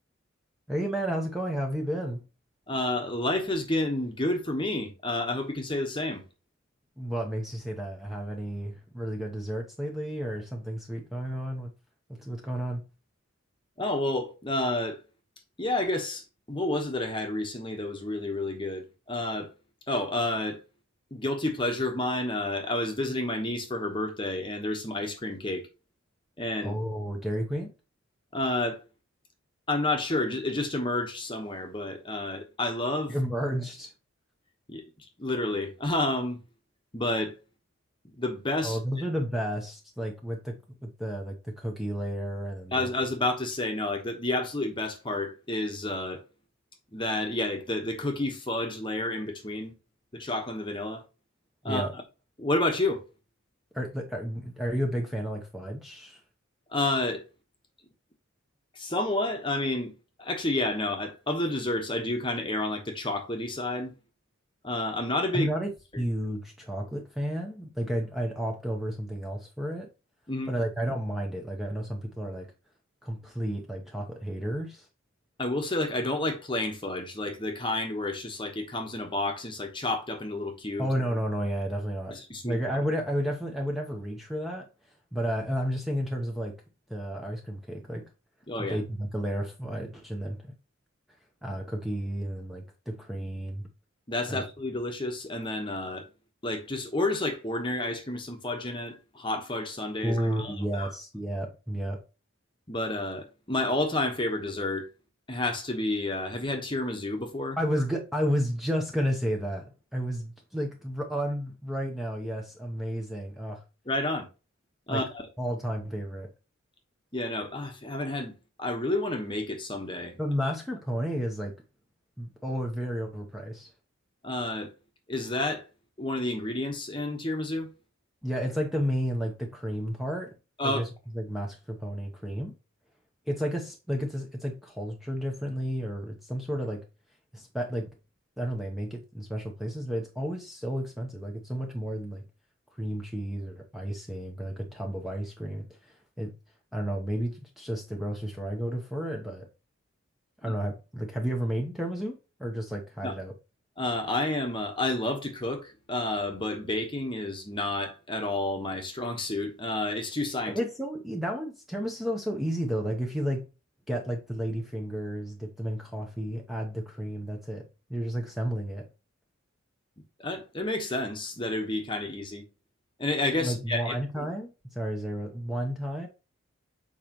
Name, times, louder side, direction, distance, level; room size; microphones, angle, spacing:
voice 1, 0.7-2.2 7.0-11.7 12.1-12.8 26.6-27.7 33.1-33.9 38.6-42.9 51.6-51.9 53.7-56.2 65.3-69.9 70.5-72.5 73.0-74.9 80.8-82.2 82.4-84.7 85.1-86.6 86.9-88.1 88.6-90.4 91.4-93.7 94.3-94.4 100.0-102.0 107.6-113.6 114.9-115.0 115.4-116.3 120.2-121.5 122.2-123.7 128.2-130.3 130.6-132.5 133.3-136.8 137.3-137.9 138.4-142.2 142.8-146.3 146.7-149.5 150.4-153.3 160.5-163.5 163.9-167.6 167.9-168.9 173.4-176.1, equal, ahead, 0.9 m, -32 dB
voice 2, 2.7-6.2 13.8-15.0 15.6-19.5 19.9-20.6 21.1-25.7 26.4-26.8 28.3-28.8 29.7-33.1 34.7-34.9 35.2-36.4 36.9-37.3 38.2-38.8 42.7-46.2 46.9-49.7 50.1-51.0 51.6-51.9 52.4-53.0 56.7-57.2 58.7-59.9 60.2-63.9 64.6-65.5 65.9-66.0 70.3-70.5 75.4-80.9 82.1-82.6 88.5-88.8 94.1-96.1 96.4-100.9 102.7-104.9 105.3-107.6 113.9-114.3 114.9-115.1 117.1-120.5 124.2-124.7 125.1-125.7 126.0-127.7 130.6-130.8 150.4-150.5 153.0-153.1 153.8-160.6 170.2-172.4 173.0-174.3, left 2 dB, 25° left, 1.1 m, -30 dB
7.2 x 4.9 x 3.0 m
head